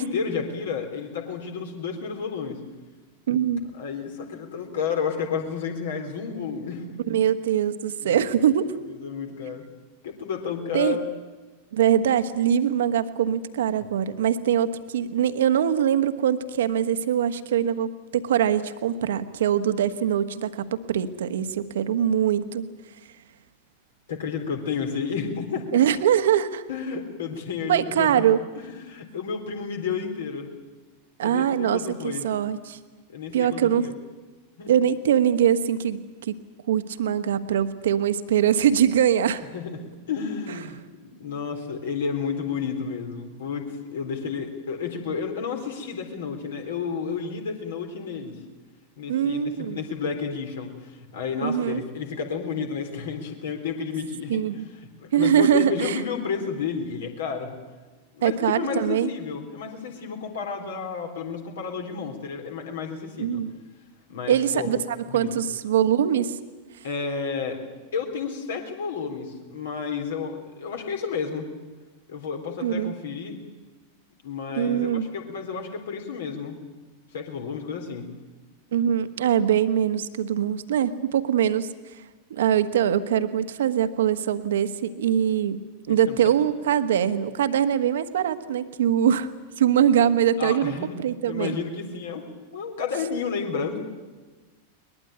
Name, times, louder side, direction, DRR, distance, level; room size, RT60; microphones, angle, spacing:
voice 1, 0.0-2.6 3.8-7.0 8.0-8.2 8.9-9.6 10.0-11.0 24.1-25.8 26.7-28.2 28.6-30.5 31.2-32.2 33.1-34.0 34.6-34.7 39.5-48.4 49.0-57.6 58.1-63.4 64.1-64.7 65.1-65.3 66.8-67.6 67.9-71.5 72.1-73.4 74.2-76.6 77.1-78.1 86.1-86.3 90.4-91.0 91.2-93.8, left 6 dB, 60° left, 4 dB, 3.9 m, -31 dB
voice 2, 3.3-3.7 7.1-8.7 10.7-11.0 11.7-22.7 25.7-26.6 27.7-28.4 31.2-32.8 33.3-33.9 34.7-36.3 36.7-39.4 40.5-40.6 49.1-49.8 51.4-51.8 54.3-54.5 55.1-56.0 58.2-59.1 63.2-63.5 64.3-64.8 65.1-66.4 72.6-72.9 74.6-75.1 78.7-81.7 82.3-89.3 89.6-91.6, right 9 dB, 60° right, 10 dB, 1.4 m, -23 dB
22.0 x 21.0 x 9.2 m, 1.3 s
figure-of-eight pair, 90°, 0 cm